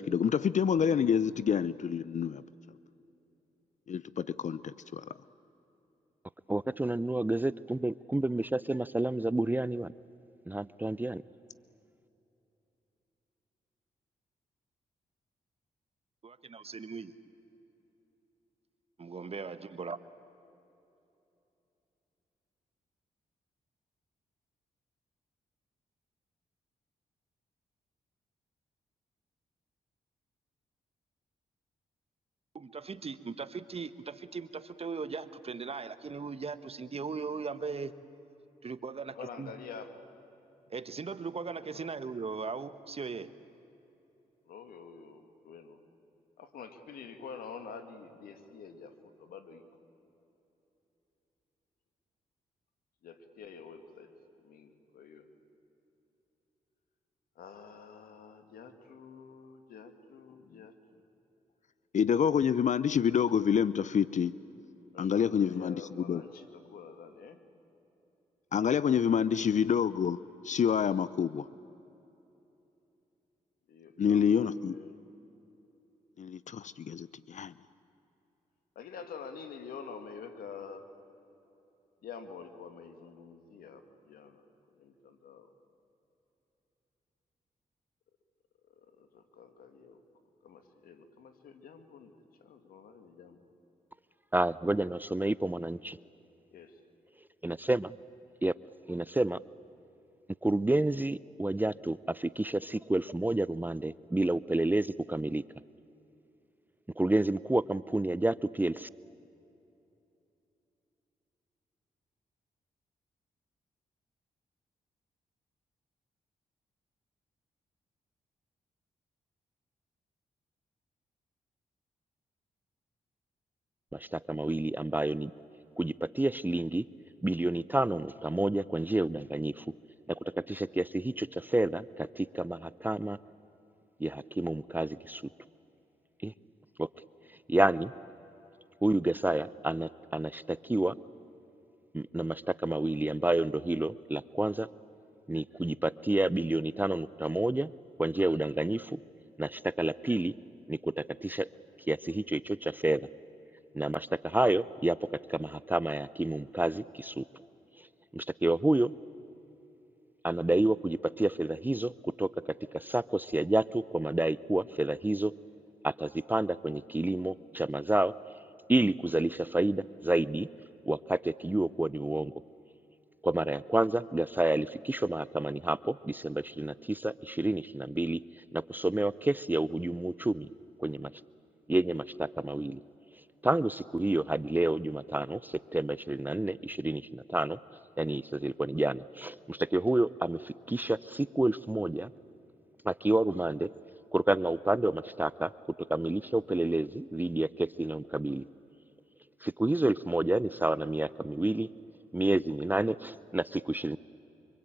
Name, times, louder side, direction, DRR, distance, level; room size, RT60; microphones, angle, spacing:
voice 1, 0.0-2.4 3.9-5.1 61.9-64.3 65.0-66.2 68.5-70.2 70.4-71.5 74.0-74.8 76.2-77.5, left 7 dB, 55° left, 18 dB, 0.6 m, -27 dB
voice 2, 6.5-9.9 10.5-11.2 94.3-96.0 97.4-97.9 98.4-98.5 98.9-99.4 100.4-105.4 107.0-108.9 123.9-125.3 125.8-126.8 127.2-129.6 130.1-133.2 134.0-135.2 136.2-136.3 136.8-136.9 137.5-137.9 138.8-140.9 141.9-144.7 145.3-147.7 148.0-149.0 149.4-150.3 150.7-151.5 151.9-153.1 153.7-157.2 158.1-158.9 160.2-165.3 165.8-168.1 168.7-170.5 170.9-172.3 173.2-178.2 178.5-180.5 180.8-181.1 181.7-182.8 183.4-187.6 188.0-192.1 192.8-193.7 194.1-195.5 195.9-198.4 199.4-201.7 202.1-204.0, right 1 dB, 10° right, 18 dB, 0.6 m, -29 dB
voice 3, 16.2-17.1 19.0-20.0 32.5-37.9 38.6-39.5 40.7-43.3, right 5 dB, 40° right, 13 dB, 1.2 m, -39 dB
voice 4, 39.1-40.0 41.7-41.9 44.5-45.8 46.4-49.6 53.0-54.1 54.4-55.3 57.4-60.7 64.9-67.4 73.7-75.0 78.8-80.8 82.0-83.8 84.1-84.4 84.8-85.5 89.0-90.0 90.4-92.1 92.4-93.4 96.5-96.8, left 6 dB, 85° left, 9 dB, 2.0 m, -48 dB
25.5 x 25.0 x 9.0 m, 3.0 s
supercardioid pair, 55°, 15 cm